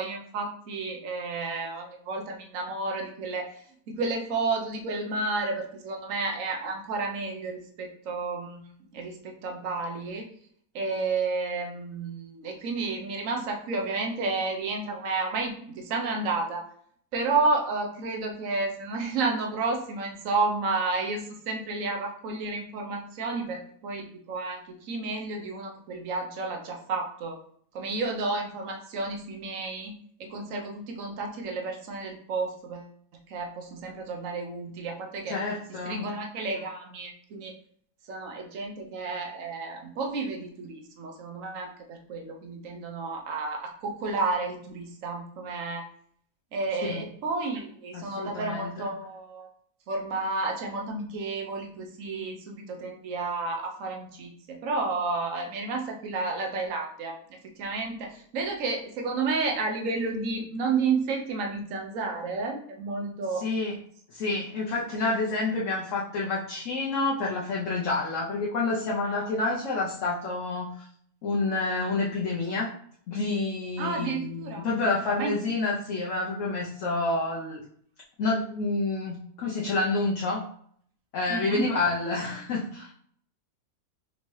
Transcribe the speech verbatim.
Io infatti eh, ogni volta mi innamoro di quelle, di quelle foto, di quel mare, perché secondo me è ancora meglio rispetto, mh, rispetto a Bali. E, mh, e quindi mi è rimasta qui, ovviamente rientra come ormai quest'anno è andata, però eh, credo che secondo me l'anno prossimo, insomma, io sto sempre lì a raccogliere informazioni perché poi dico anche chi meglio di uno che quel viaggio l'ha già fatto. Come io do informazioni sui miei e conservo tutti i contatti delle persone del posto perché possono sempre tornare utili, a parte che si Certo. stringono anche legami, e quindi sono, è gente che eh, un po' vive di turismo, secondo me anche per quello, quindi tendono a, a coccolare il turista. Come, e, e Sì, poi sono davvero assolutamente. molto formali, cioè molto amichevoli, così subito tendi a, a fare amicizie. Però eh, mi è rimasta qui la, la Thailandia, effettivamente. Vedo che secondo me a livello di, non di insetti, ma di zanzare, è molto... Sì, sì, infatti noi ad esempio abbiamo fatto il vaccino per la febbre gialla, perché quando siamo andati Ah, noi c'era stato un- un'epidemia ah, di... addirittura, proprio la mai Farnesina, sentito. sì, aveva proprio messo, il- no- mm, come si dice, l'annuncio? Eh, mi Mhm. veniva il...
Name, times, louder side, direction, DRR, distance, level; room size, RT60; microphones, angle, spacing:
voice 1, 0.0-3.5 3.9-8.6 8.9-10.3 10.7-16.6 17.1-27.4 27.7-29.9 30.2-32.9 33.3-35.4 35.9-37.5 38.1-45.8 46.5-49.5 49.9-57.2 57.6-63.5 69.1-69.3 73.8-74.7 75.2-75.3 81.3-81.7, right 3 dB, 65° right, 1 dB, 1.1 m, -31 dB
voice 2, 35.3-36.1 46.9-47.0 47.9-48.9 63.3-63.8 64.1-70.8 71.2-72.7 73.1-77.6 78.2-80.5 81.1-82.9, left 3 dB, 65° left, -3 dB, 0.9 m, -28 dB
4.5 x 2.7 x 3.1 m, 0.62 s
omnidirectional pair, 1.6 m